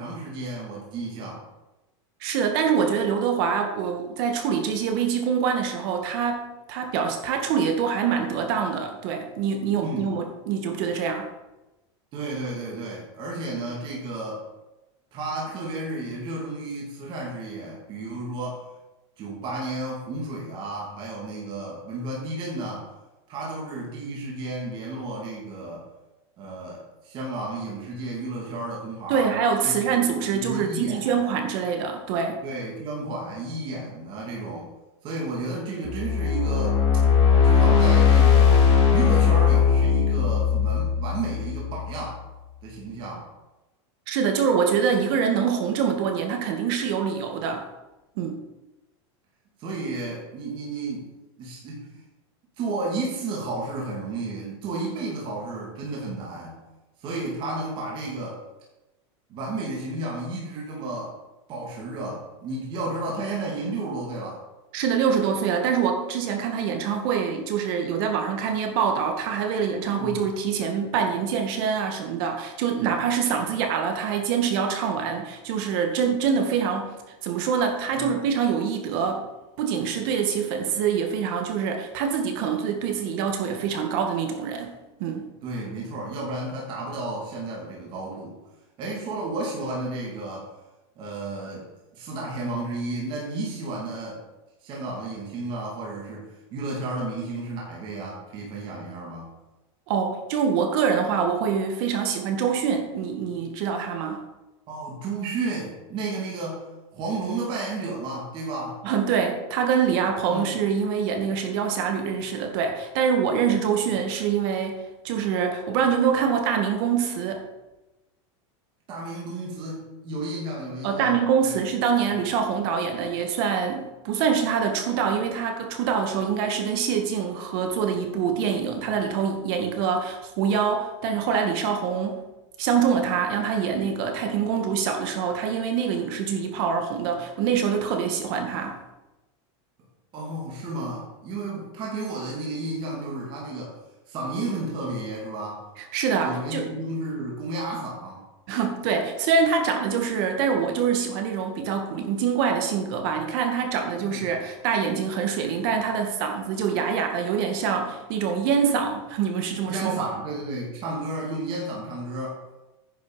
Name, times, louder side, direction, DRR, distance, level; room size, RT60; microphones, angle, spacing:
voice 1, 0.0-1.4 9.7-10.1 12.1-14.4 15.1-18.6 19.2-22.8 23.3-25.8 26.4-29.3 29.6-31.2 32.4-34.7 35.0-36.8 37.4-38.5 38.9-42.1 42.6-43.3 49.6-51.1 51.4-51.9 52.6-56.6 57.0-58.4 59.3-61.1 61.5-64.4 70.0-70.2 78.0-78.1 85.4-88.4 88.8-90.4 91.0-91.7 91.9-94.2 94.6-99.3 104.7-108.8 110.3-110.6 118.9-121.2 121.4-121.6 140.1-143.7 144.1-145.6 146.2-148.2 154.0-154.3 159.7-162.4, right 2 dB, 35° right, -3 dB, 2.9 m, -32 dB
voice 2, 2.2-11.3 29.1-32.4 44.1-47.7 48.2-48.4 64.7-77.0 77.2-79.3 79.6-84.7 85.0-85.3 99.9-104.2 108.8-117.4 120.8-132.2 132.6-138.8 145.8-146.7 148.5-160.1, right 7 dB, 55° right, 4 dB, 2.0 m, -25 dB
sound 1, 35.9-42.1, left 7 dB, 30° left, 3.4 m, -19 dB
10.0 x 6.4 x 5.8 m, 1.0 s
supercardioid pair, 160°, 15 cm